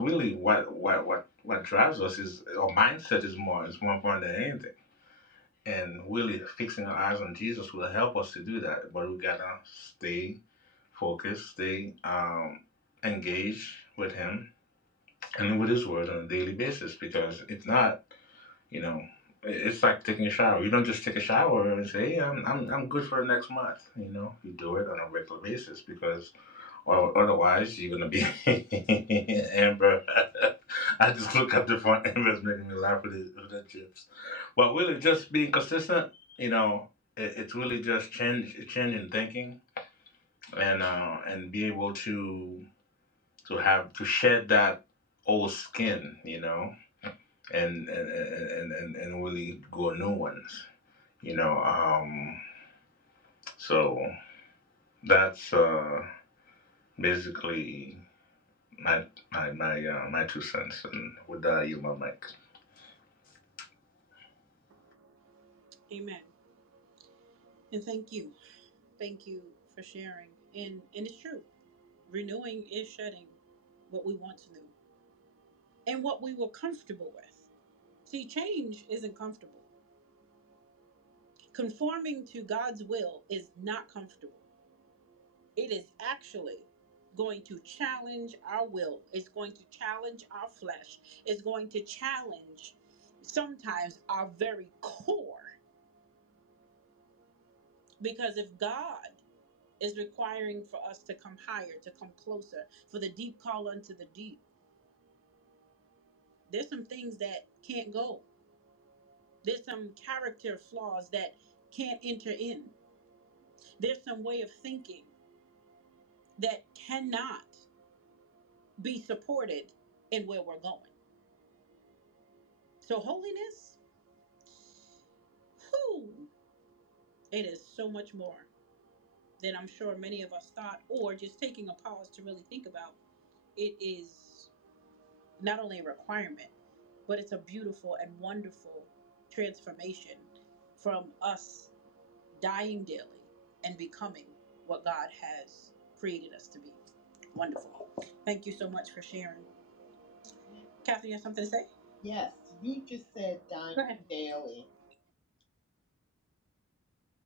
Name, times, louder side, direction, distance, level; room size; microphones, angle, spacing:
voice 1, 0.0-4.7 5.7-10.4 10.9-12.6 13.0-14.5 15.3-18.0 18.7-19.1 19.4-33.9 34.1-36.1 36.4-36.9 37.2-39.9 40.5-42.6 43.4-44.8 45.3-46.7 47.0-47.1 47.5-50.7 51.2-52.7 53.6-54.4 55.0-56.2 57.0-58.0 58.8-59.0 59.3-62.3 62.8-62.9, left 2 dB, 45° left, 0.8 m, -29 dB
voice 2, 65.3-66.3 67.0-68.7 69.0-71.4 71.8-77.6 78.0-80.0 80.5-80.6 81.2-84.5 85.6-86.6 86.9-92.7 93.0-95.6 98.0-99.1 99.8-104.4 106.5-108.2 109.1-109.2 109.4-111.3 111.7-115.4 115.7-115.8 116.3-117.9 118.2-118.4 118.8-119.7 120.1-120.9 122.8-123.7 124.5-125.0 125.6-126.3 127.3-128.5 129.1-132.9 133.6-152.2 152.5-154.0 154.3-154.9, right 5 dB, 80° right, 0.4 m, -38 dB
voice 3, 152.0-153.8 154.1-154.6, left 2 dB, 25° left, 0.3 m, -39 dB
2.4 x 2.2 x 3.4 m
head